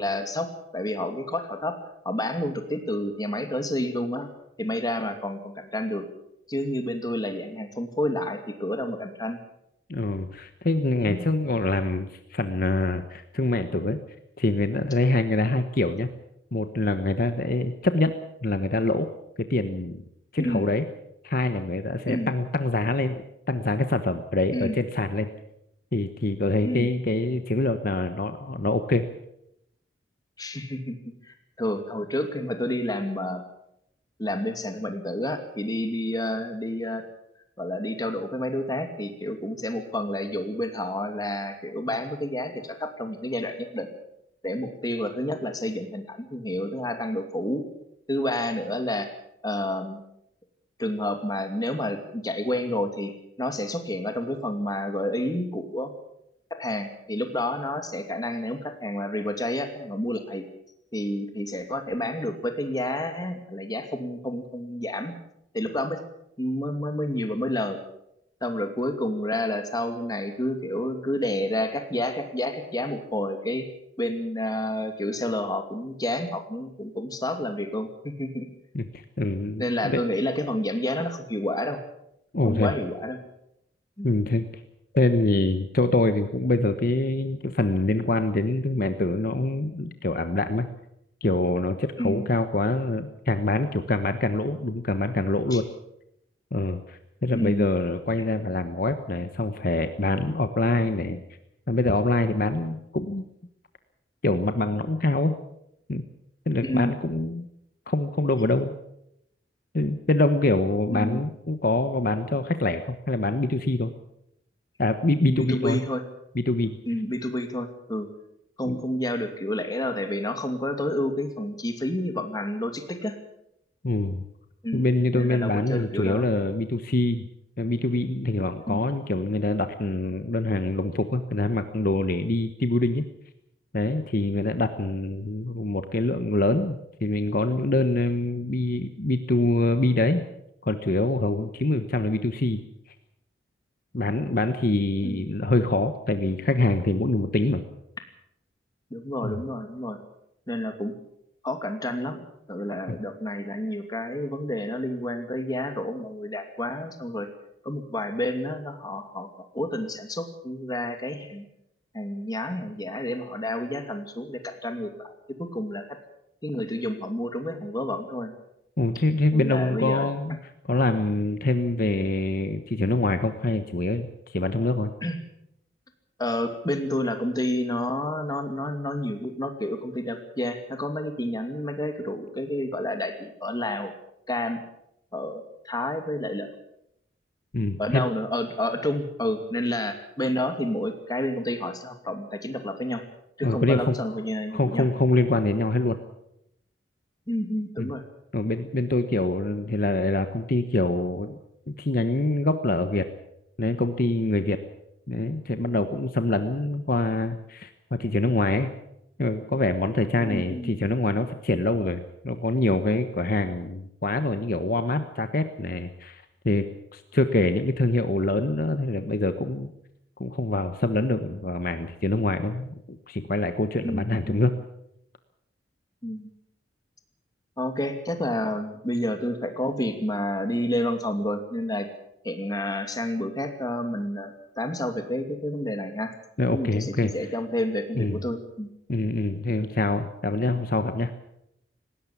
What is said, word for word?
là sốc, tại vì họ cái cost họ thấp, họ bán luôn trực tiếp từ nhà máy tới series luôn á, thì may ra mà còn còn cạnh tranh được. Chứ như bên tôi là dạng hàng phân phối lại thì cửa đâu mà cạnh tranh. Ừ. Thế ngày trước còn làm phần uh, thương mại điện tử ấy, thì người ta lấy hai người ta hai kiểu nhé. Một là người ta sẽ chấp nhận là người ta lỗ cái tiền chiết khấu đấy, hai là người ta sẽ ừ. tăng tăng giá lên, tăng giá cái sản phẩm ở đấy ừ. ở trên sàn lên. Thì thì có thấy ừ. cái cái chiến lược nào nó nó ok? Thường hồi trước khi mà tôi đi làm làm bên sàn thương mại điện tử á, thì đi đi đi gọi là đi trao đổi với mấy đối tác, thì kiểu cũng sẽ một phần là dụ bên họ là kiểu bán với cái giá thì sẽ thấp trong những cái giai đoạn nhất định, để mục tiêu là thứ nhất là xây dựng hình ảnh thương hiệu, thứ hai tăng độ phủ, thứ ba nữa là uh, trường hợp mà nếu mà chạy quen rồi thì nó sẽ xuất hiện ở trong cái phần mà gợi ý của khách hàng, thì lúc đó nó sẽ khả năng nếu khách hàng là repurchase á, mà mua lại thì thì sẽ có thể bán được với cái giá là giá không không không giảm, thì lúc đó mới mới mới, mới nhiều và mới lời. Xong rồi cuối cùng ra là sau này cứ kiểu cứ đè ra cắt giá cắt giá cắt giá một hồi, cái bên uh, kiểu seller họ cũng chán, họ cũng cũng cũng stop làm việc luôn. ừ. Nên là tôi nghĩ là cái phần giảm giá đó nó không hiệu quả đâu, không quá hiệu quả đâu. Ừ, thế, thế thì chỗ tôi thì cũng bây giờ cái, cái phần liên quan đến thương mại điện tử nó cũng kiểu ảm đạm ấy, kiểu nó chiết khấu ừ. cao quá, càng bán kiểu càng bán càng lỗ, đúng càng bán càng lỗ luôn. Ừ. Thế là ừ. bây giờ quay ra phải làm web này, xong phải bán offline này, và bây giờ offline thì bán cũng kiểu mặt bằng nó cũng cao ấy, thế là ừ. bán cũng không không đâu vào đâu. Bên Đông kiểu bán cũng có, có bán cho khách lẻ không, hay là bán bê hai xê thôi? À B, bê hai bê thôi. thôi bê hai bê ừ, bê hai bê thôi ừ. không không giao được kiểu lẻ đâu, tại vì nó không có tối ưu cái phần chi phí vận hành logistics á. ừ. ừ. Bên như tôi bên bán là chủ yếu là bê hai xê, bê hai bê thì họ có kiểu người ta đặt đơn hàng đồng phục á, người ta mặc đồ để đi team building ấy, đấy thì người ta đặt một cái lượng lớn thì mình có những đơn B, bê hai bê đấy, còn chủ yếu hầu chín mươi phần trăm là bê hai xê. Bán bán thì hơi khó, tại vì khách hàng thì mỗi người một tính mà. Đúng rồi, đúng rồi, đúng rồi. Nên là cũng khó cạnh tranh lắm. Tự là đợt này là nhiều cái vấn đề nó liên quan tới giá rổ mọi người đạt quá, xong rồi có một vài bên đó, nó họ họ, họ cố tình sản xuất ra cái hàng hàng nhái, hàng giả để mà họ đao cái giá thành xuống để cạnh tranh ngược lại, chứ cuối cùng là khách cái người tiêu dùng họ mua trúng cái hàng vớ vẩn thôi. Ừ, thế, thế bên ông có giờ... có làm thêm về thị trường nước ngoài không, hay chủ yếu chỉ bán trong nước thôi? Ờ, bên tôi là công ty nó nó nó nó nhiều, nó kiểu công ty đa quốc gia, nó có mấy cái chi nhánh, mấy cái trụ cái, cái gọi là đại diện ở Lào, Cam, ở Thái với lại là ừ. ở đâu nữa, ở ở Trung, ừ nên là bên đó thì mỗi cái bên công ty họ sẽ hoạt động tài chính độc lập với nhau, chứ ừ, không có lắm sân với nhau, không không không liên quan đến nhau hết luôn. Ừ, đúng ừ. rồi. Ở bên bên tôi kiểu thì là là công ty kiểu chi nhánh gốc là ở Việt, đấy công ty người Việt, đấy thì bắt đầu cũng xâm lấn qua qua thị trường nước ngoài ấy. Nhưng mà có vẻ món thời trang này thị trường nước ngoài nó phát triển lâu rồi, nó có nhiều cái cửa hàng quá rồi, như kiểu Walmart, Target này, thì chưa kể những cái thương hiệu lớn nữa, thì là bây giờ cũng cũng không vào xâm lấn được vào mảng thị trường nước ngoài nữa, chỉ quay lại câu chuyện là bán hàng trong nước. Ok, chắc là bây giờ tôi phải có việc mà đi lên văn phòng rồi, nên là hẹn uh, sang bữa khác uh, mình uh, tám sau về cái cái cái vấn đề này ha. Ừ, ok, tôi sẽ chia sẻ trong thêm về công việc ừ. của tôi. Ừ, ừ, ừ. Chào, chào nhé, hôm sau gặp nhé.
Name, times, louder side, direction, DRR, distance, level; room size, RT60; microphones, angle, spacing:
voice 1, 0.0-1.8 2.0-4.3 4.6-6.0 6.5-9.4 11.0-11.2 20.4-20.7 22.1-22.3 24.5-24.8 26.6-26.9 30.4-31.0 31.2-33.4 34.2-37.0 37.6-43.9 44.4-47.6 48.1-49.1 49.4-50.0 50.8-53.1 53.4-55.9 56.5-60.4 60.9-65.1 65.5-66.0 66.4-67.8 68.4-73.7 74.0-78.5 79.6-81.8 82.4-83.2 84.0-84.1 92.0-92.3 95.5-95.6 97.3-97.7 106.6-106.9 110.9-111.2 115.3-116.0 116.9-118.1 118.6-123.2 124.6-124.8 125.1-126.3 128.7-128.8 145.0-145.3 148.9-150.0 150.5-150.9 151.4-157.3 157.6-161.4 161.9-166.0 166.4-168.3 169.3-170.1 175.0-175.2 176.2-183.9 184.3-184.6 185.1-186.5 187.8-193.0 193.4-194.9 197.3-198.0 210.2-210.7 223.8-224.5 226.0-226.3 227.6-231.9 232.2-236.1 236.5-238.7, left 1 dB, 20° left, 6 dB, 2.6 m, -29 dB
voice 2, 9.9-14.0 14.4-16.1 16.5-18.1 18.4-19.1 19.4-20.0 20.3-20.9 21.2-25.3 25.9-29.1 78.7-80.0 82.3-82.7 84.0-84.5 84.9-90.7 91.2-95.7 96.5-101.2 101.7-103.2 104.2-105.4 105.9-106.0 106.5-107.5 107.9-108.7 109.7-113.9 114.8-115.8 116.3-116.8 118.7-118.8 123.8-124.2 124.7-127.3 127.6-133.0 133.7-140.2 140.6-142.6 143.9-147.6 149.2-149.4 152.9-153.0 168.8-174.9 187.5-188.0 193.4-194.0 194.5-196.0 197.8-197.9 198.3-201.4 201.7-203.1 203.6-204.6 205.1-208.7 209.2-216.7 216.9-219.7 220.2-224.5 236.4-237.1 237.9-238.2 238.9-241.1, left 2 dB, 55° left, 9 dB, 1.1 m, -25 dB
19.5 x 17.5 x 8.5 m, 0.78 s
head